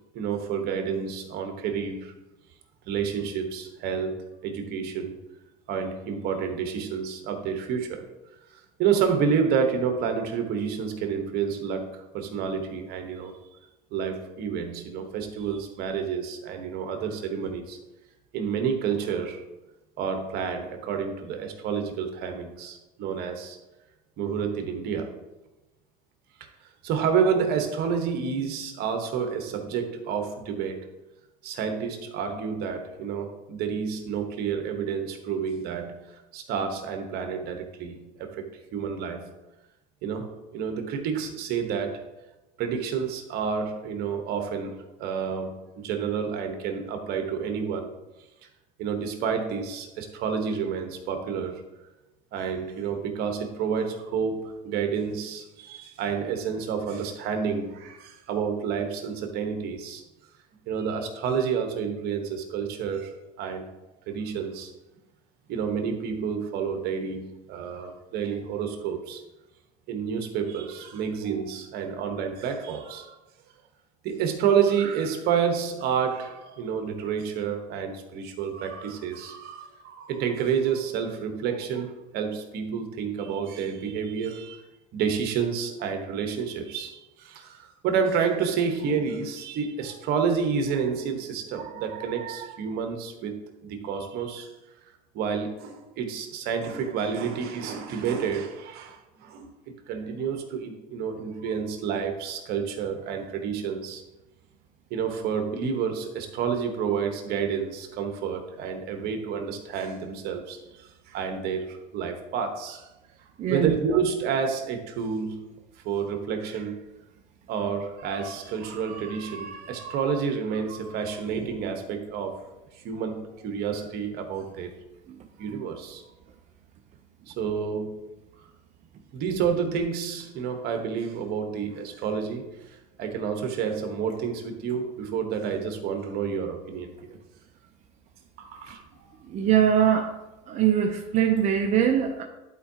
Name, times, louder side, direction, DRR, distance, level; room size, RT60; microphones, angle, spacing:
voice 1, 0.1-2.1 2.9-5.2 5.7-8.0 8.5-13.3 13.9-17.8 18.3-19.4 20.0-23.6 24.2-25.2 26.8-30.9 31.4-39.3 40.0-42.1 42.6-47.9 48.8-51.6 52.3-60.0 60.7-63.7 64.1-64.7 65.5-69.2 69.9-73.2 74.0-84.6 84.9-93.4 93.6-94.5 94.8-99.5 99.9-104.0 104.9-112.9 113.5-115.5 115.8-116.8 117.5-122.4 122.7-124.7 125.4-126.0 127.3-128.0 129.1-137.1 138.4-138.8, right 6 dB, 65° right, 5 dB, 1.2 m, -29 dB
voice 2, 113.4-113.7 139.3-140.1 140.5-142.2, right 9 dB, 40° right, 3 dB, 0.6 m, -22 dB
11.0 x 4.6 x 2.8 m, 1.0 s
supercardioid pair, 105°, 18 cm